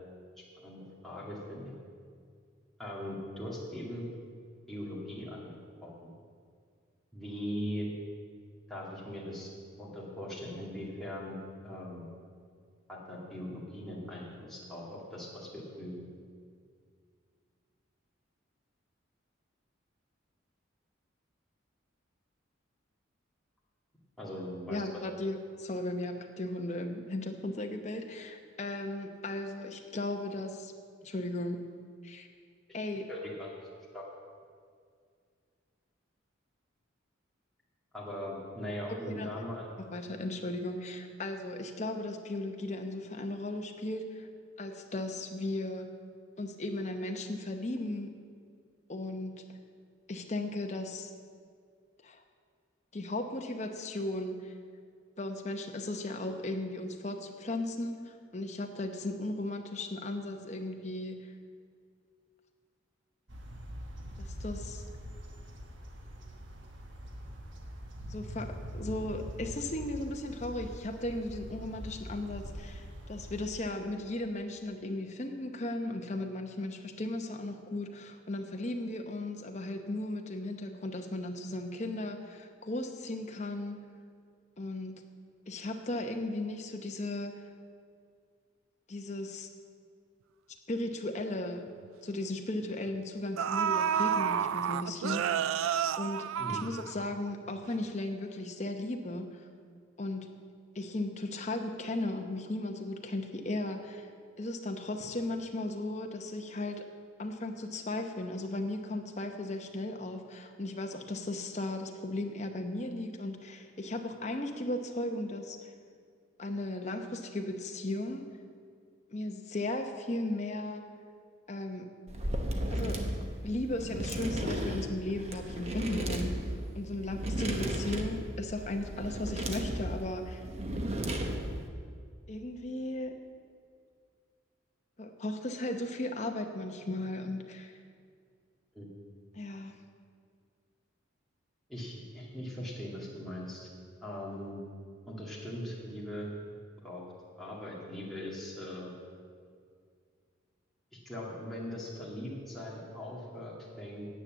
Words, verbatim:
Spannende Frage, finde ich. Ähm, du hast eben Biologie angesprochen. Wie darf ich mir das unter vorstellen? Inwiefern ähm, hat da Biologie einen Einfluss drauf, auf das, was wir fühlen? Also du Ja, weißt, was gerade die, sorry, bei mir haben gerade die Hunde im Hintergrund sehr gebellt. Ähm, also ich glaube, dass, Entschuldigung, ich, ich ey, höre die gar nicht so stark. Aber naja, okay, um dann da rede ich mal, einfach weiter, Entschuldigung. Also ich glaube, dass Biologie da insofern eine Rolle spielt, als dass wir uns eben in einen Menschen verlieben und ich denke, dass die Hauptmotivation bei uns Menschen ist es ja auch irgendwie, uns fortzupflanzen. Und ich habe da diesen unromantischen Ansatz irgendwie, dass das so, ver- so, ist es irgendwie so ein bisschen traurig. Ich habe da irgendwie so diesen unromantischen Ansatz, dass wir das ja mit jedem Menschen dann irgendwie finden können. Und klar, mit manchen Menschen verstehen wir uns dann auch noch gut. Und dann verlieben wir uns, aber halt nur mit dem Hintergrund, dass man dann zusammen Kinder großziehen kann. Und ich habe da irgendwie nicht so diese, dieses spirituelle, so diesen spirituellen Zugang zu Liebe, der fehlt mir manchmal so ein bisschen. Und ich muss auch sagen, auch wenn ich Lane wirklich sehr liebe und ich ihn total gut kenne und mich niemand so gut kennt wie er, ist es dann trotzdem manchmal so, dass ich halt anfange zu zweifeln. Also bei mir kommt Zweifel sehr schnell auf und ich weiß auch, dass das da das Problem eher bei mir liegt und ich habe auch eigentlich die Überzeugung, dass eine langfristige Beziehung mir sehr viel mehr ähm, also Liebe ist ja das Schönste, was wir in unserem Leben, glaube ich, empfinden können. Und so eine langfristige Beziehung ist auch eigentlich alles, was ich möchte. Aber irgendwie braucht es halt so viel Arbeit manchmal. Und ja, ich, ich verstehe, was du meinst. Ähm, und das stimmt, Liebe braucht Arbeit. Liebe ist, äh, ich glaube, wenn das Verliebtsein aufhört, fängt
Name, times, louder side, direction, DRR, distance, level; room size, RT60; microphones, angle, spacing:
voice 1, 0.6-1.7 2.8-4.1 4.7-5.6 5.8-6.1 7.1-7.9 8.7-9.5 9.8-11.4 11.6-12.1 12.9-16.0 24.2-25.1 33.1-33.5 33.9-34.0 37.9-39.7 96.4-96.6 138.7-138.9 141.7-143.7 144.0-144.6 145.1-146.3 146.8-147.0 147.4-148.9 150.9-154.1, equal, ahead, -6 dB, 2.1 m, -40 dB
voice 2, 24.7-30.7 31.0-31.6 32.0-32.3 32.7-33.0 39.1-39.3 39.9-44.3 44.6-45.9 46.4-48.1 48.9-49.4 50.1-51.1 52.0-52.2 52.9-54.5 55.2-61.3 64.2-64.8 68.1-83.8 84.6-85.0 85.5-87.4 88.9-89.5 90.7-91.6 92.0-95.5 96.0-99.3 100.0-100.3 100.7-104.1 104.4-106.9 107.2-115.7 116.4-118.3 119.1-120.8 121.5-121.9 122.7-123.1 123.4-126.4 126.7-130.5 132.3-133.2 135.0-137.8 139.3-139.8, left 2 dB, 35° left, 5 dB, 0.9 m, -36 dB
sound 1, 63.3-73.5, equal, 65° right, 1.3 m, -43 dB
sound 2, 91.2-91.3 91.7-91.9 92.9-93.0 93.4-97.3 97.6-97.7, right 8 dB, 90° right, 0.4 m, -30 dB
sound 3, 122.1-131.7, right 1 dB, 30° right, 0.9 m, -35 dB
9.7 x 8.3 x 7.3 m, 2.1 s
head